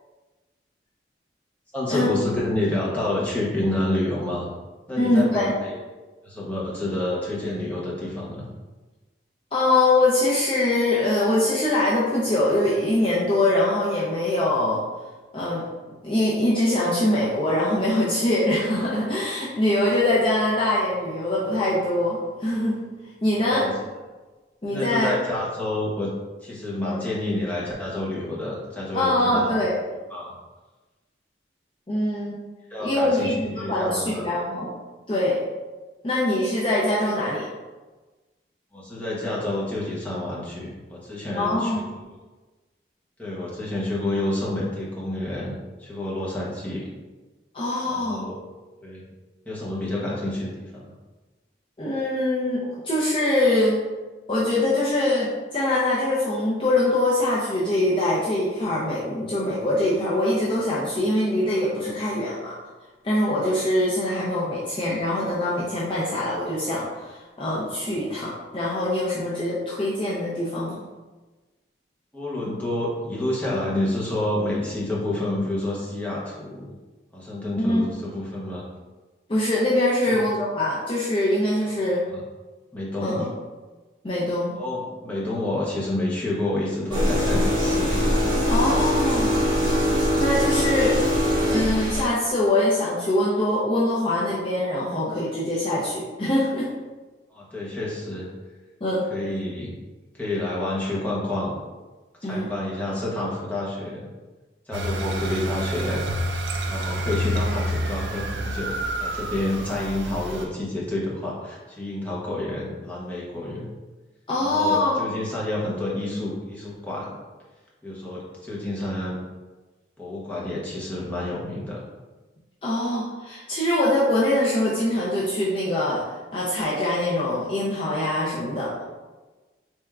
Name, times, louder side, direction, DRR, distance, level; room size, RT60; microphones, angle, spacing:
voice 1, 1.7-4.5 4.9-5.8 6.2-8.5 23.3-23.7 24.7-26.1 26.4-29.6 30.1-30.3 32.7-34.4 38.7-41.8 43.2-45.5 45.8-46.9 47.8-48.4 48.8-49.0 49.4-50.9 72.1-76.7 77.1-78.6 80.1-80.2 82.1-82.2 82.7-83.2 84.6-88.0 97.3-98.3 99.1-99.7 100.1-101.6 102.2-104.1 104.7-106.0 106.6-113.7 114.4-117.1 117.8-119.2 120.0-121.8, left 1 dB, 10° left, -6 dB, 0.8 m, -29 dB
voice 2, 5.0-5.5 9.5-14.8 15.3-15.6 16.0-22.8 23.2-23.7 24.6-25.1 26.8-27.0 28.9-29.7 31.9-32.4 32.8-34.7 35.1-35.4 36.0-37.5 41.4-41.8 47.5-48.2 51.8-53.8 54.3-62.5 63.0-70.8 77.5-77.9 79.3-82.0 83.0-83.3 84.0-84.5 88.5-89.3 90.2-91.0 91.5-96.7 98.8-99.0 102.2-102.5 114.3-115.0 122.6-126.0 126.3-128.8, left 1 dB, 30° left, -7 dB, 0.5 m, -23 dB
sound 1, 86.9-92.1, equal, 25° right, 1.3 m, -22 dB
sound 2, 104.7-110.4, right 1 dB, 75° right, 0.5 m, -28 dB
4.2 x 3.3 x 2.4 m, 1.2 s
head